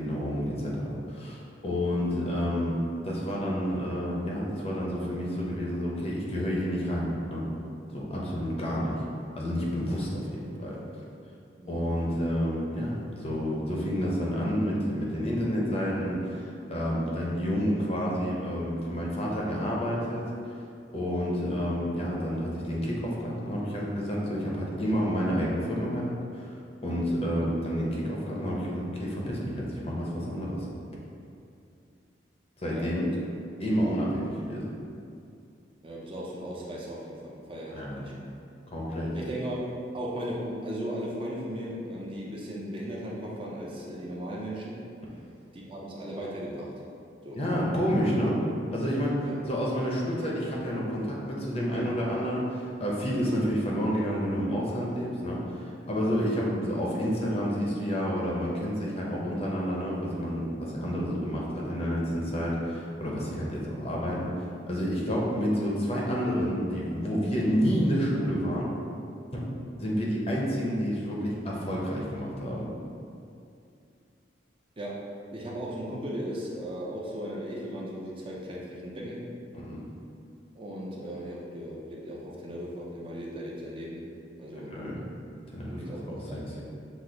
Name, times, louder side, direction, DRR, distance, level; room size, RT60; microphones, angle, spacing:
voice 1, 0.0-2.8 3.0-7.5 7.9-9.0 9.4-10.8 11.7-20.2 20.9-26.6 26.8-30.7 32.6-33.0 33.6-34.7 37.7-38.0 38.7-39.1 47.3-48.4 48.7-64.3 64.7-68.7 69.3-69.4 69.8-72.7 79.5-79.8 84.5-85.0 85.5-85.8 86.1-86.6, equal, 30° left, -4 dB, 0.6 m, -29 dB
voice 2, 32.7-33.1 35.8-38.1 39.1-44.8 45.5-46.7 47.2-47.4 49.2-49.3 74.8-79.3 80.5-84.1 84.4-84.8 85.7-86.6, equal, 30° right, -4 dB, 0.5 m, -37 dB
6.0 x 2.0 x 3.8 m, 2.5 s
head